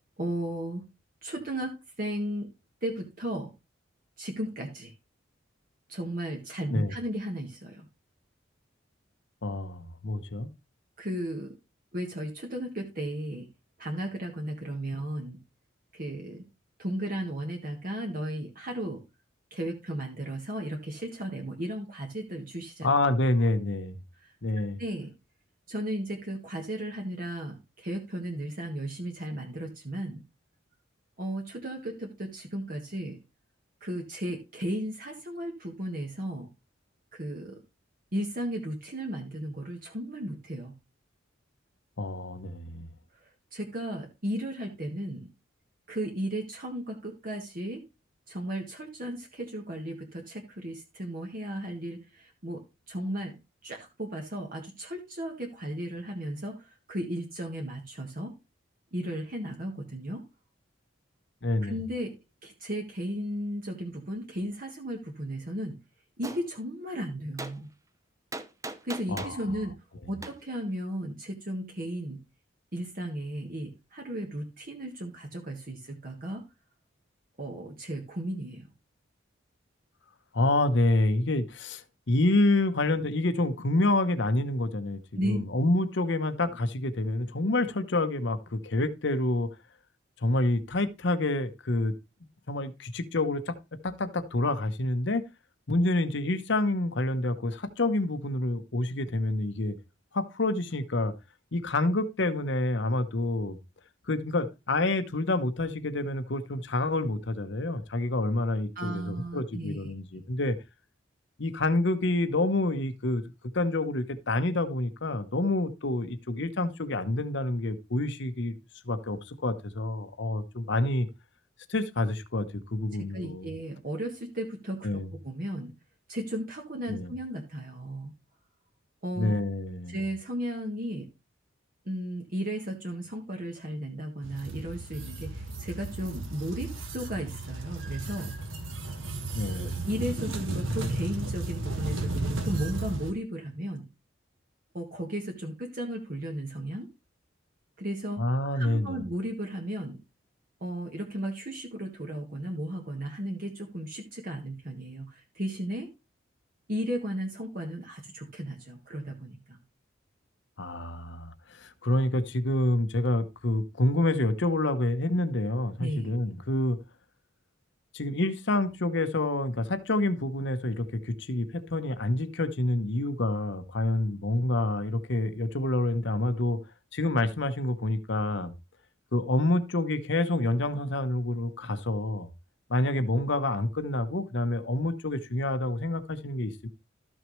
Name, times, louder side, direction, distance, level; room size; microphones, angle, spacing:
voice 1, 0.2-0.9 1.2-2.5 2.8-3.5 4.2-4.9 5.9-7.9 11.0-11.5 11.9-13.5 13.8-15.4 15.9-16.4 16.8-19.0 19.5-22.9 24.2-24.3 24.8-25.1 25.7-30.2 31.2-33.2 33.8-36.5 37.1-37.6 38.1-40.7 43.2-45.3 45.9-47.8 48.3-52.6 52.9-53.3 53.6-58.3 58.9-60.2 61.6-62.1 62.4-65.8 66.2-67.7 68.8-69.7 70.1-72.2 72.7-76.4 77.4-78.7 85.2-85.4 108.7-109.8 123.1-125.0 125.2-125.7 126.1-128.1 129.0-129.4 129.9-131.1 131.8-138.3 139.6-143.9 144.7-146.9 147.8-148.2 148.5-150.0 150.6-155.9 156.7-159.6 165.8-166.1, right 1 dB, 45° right, 1.5 m, -35 dB
voice 2, 9.4-10.5 22.8-24.0 24.4-24.8 42.0-42.9 61.4-61.8 69.1-69.3 80.3-81.8 82.1-89.5 90.2-91.9 92.5-93.6 93.8-95.3 95.7-99.8 100.1-101.1 101.5-103.6 104.1-110.6 111.4-113.2 113.5-118.5 118.9-121.1 121.7-123.5 124.8-125.1 126.9-127.1 129.2-129.9 139.3-139.9 148.2-149.0 160.6-166.8 167.9-176.6 176.9-178.5 179.1-182.3 182.7-186.7, left 2 dB, 65° left, 0.9 m, -28 dB
Gunshot gunfire, 66.2-66.4 67.4-67.5 68.3-69.4 70.2-70.3, right 2 dB, 15° right, 0.7 m, -38 dB
sound 1, 134.2-143.1, right 2 dB, 90° right, 1.7 m, -34 dB
13.0 x 6.2 x 3.2 m
head